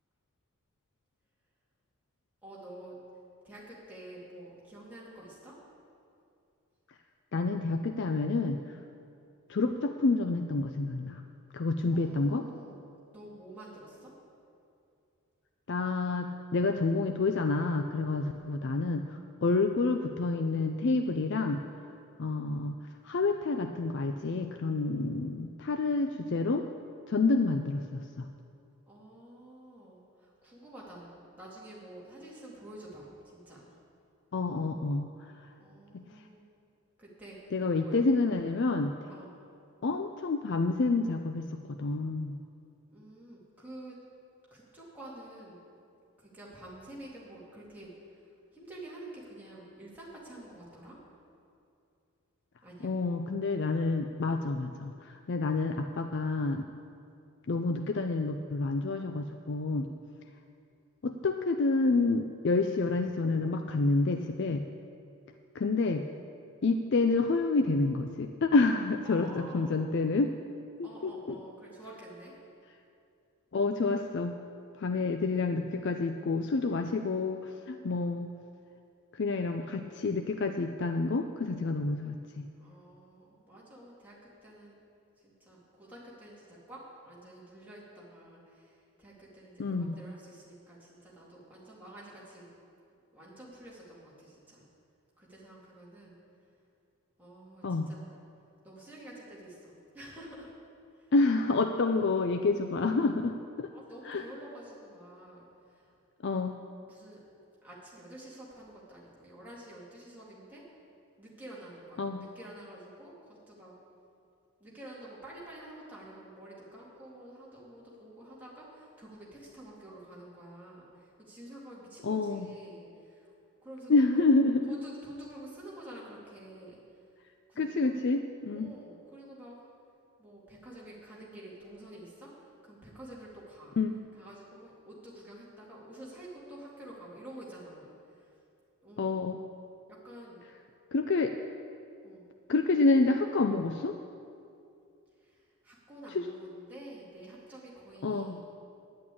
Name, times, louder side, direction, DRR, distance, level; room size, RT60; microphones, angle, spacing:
voice 1, 2.4-3.0 3.4-5.5 11.9-12.8 13.1-14.1 18.3-18.5 28.9-33.7 34.5-34.8 35.6-36.5 37.0-38.1 39.1-39.3 42.9-43.9 44.5-45.6 46.2-51.0 52.6-52.9 69.0-69.9 70.8-72.4 82.6-84.8 85.2-92.5 93.1-94.6 95.2-96.2 97.2-98.2 98.6-100.5 100.9-101.1 103.7-105.9 106.3-107.2 107.6-110.6 111.2-113.7 114.6-123.3 123.6-123.9 124.7-126.8 127.5-128.0 128.5-129.7 130.2-132.3 132.6-133.8 134.1-138.3 138.8-139.2 139.9-140.4 142.0-142.3 145.2-148.4, right 1 dB, 10° right, -7 dB, 2.7 m, -49 dB
voice 2, 7.3-8.6 9.5-11.2 11.5-12.5 15.7-21.6 22.2-22.7 23.0-26.6 27.1-28.3 34.3-35.1 35.9-36.0 37.5-38.9 39.8-41.5 41.8-42.4 52.8-56.7 57.5-59.9 61.0-64.6 65.5-66.0 66.6-70.3 70.8-71.4 73.5-74.4 74.8-78.3 79.1-82.4 89.6-90.0 97.6-97.9 101.1-103.7 104.1-104.2 106.2-106.5 112.0-112.2 122.0-122.5 123.9-124.6 127.6-128.7 133.8-134.0 139.0-139.4 140.9-141.3 142.5-144.0 146.1-146.3 148.0-148.4, left 3 dB, 50° left, 6 dB, 0.4 m, -28 dB
10.5 x 8.5 x 8.5 m, 2.5 s
head